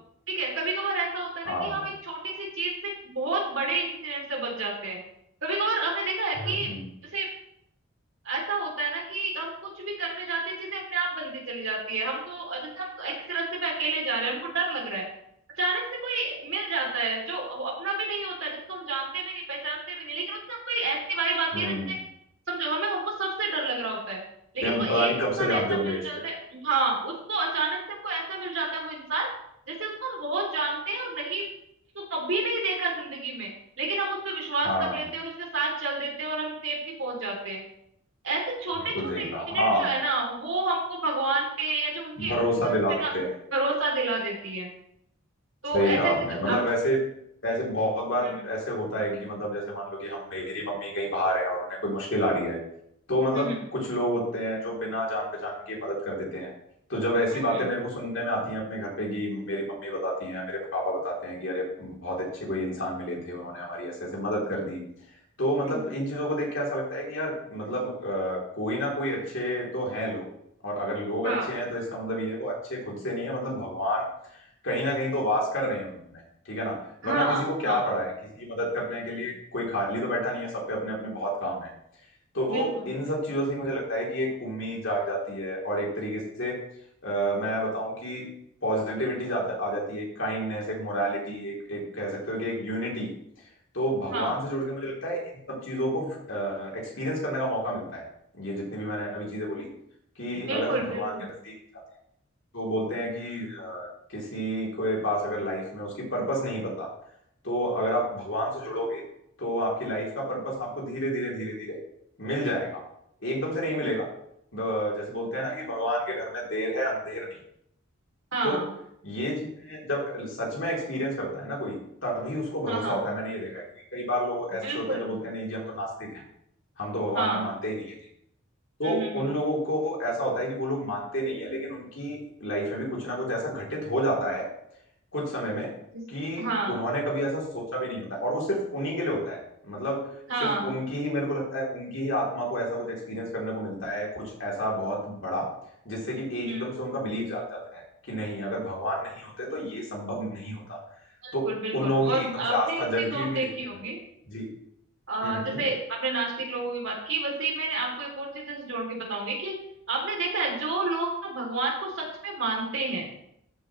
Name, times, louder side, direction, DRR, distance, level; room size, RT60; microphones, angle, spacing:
voice 1, 0.3-5.0 5.4-6.7 7.1-7.3 8.2-15.0 15.6-22.0 22.5-24.2 24.5-25.1 25.4-29.3 29.7-31.4 31.9-33.5 33.8-37.6 38.2-42.4 42.6-42.7 43.0-43.1 43.5-44.7 45.6-46.1 46.4-46.6 48.2-48.4 53.3-53.6 57.3-57.7 65.6-65.8 71.2-71.5 77.0-77.8 82.4-82.9 94.1-94.3 100.3-101.3 113.8-113.9 118.3-118.7 122.6-123.1 124.5-125.1 127.1-127.5 128.8-129.3 135.9-136.0 136.4-136.8 140.3-140.7 146.4-146.6 151.2-154.0 155.1-159.5 159.9-163.1, right 3 dB, 75° right, -1 dB, 3.2 m, -30 dB
voice 2, 1.5-1.8 6.4-6.8 21.5-21.9 24.6-26.2 34.6-35.0 38.9-39.9 42.2-43.3 45.7-47.0 47.4-52.6 53.1-56.5 56.9-64.8 65.4-70.3 70.6-74.1 74.3-76.8 77.0-81.7 82.3-86.5 87.0-88.3 88.6-93.1 93.7-95.2 95.5-98.0 98.3-99.7 100.2-101.5 102.5-106.9 107.4-109.0 109.4-111.8 112.2-112.8 113.2-114.1 114.5-117.4 118.4-118.6 119.0-121.8 122.0-123.6 123.9-126.2 126.8-127.9 128.8-134.5 135.1-135.7 136.1-139.4 139.6-140.0 140.4-145.5 145.9-147.8 148.1-150.8 151.3-151.5 151.7-153.8 154.3-154.5 155.2-155.6, equal, 70° left, -3 dB, 3.4 m, -29 dB
13.5 x 7.4 x 3.2 m, 0.75 s
head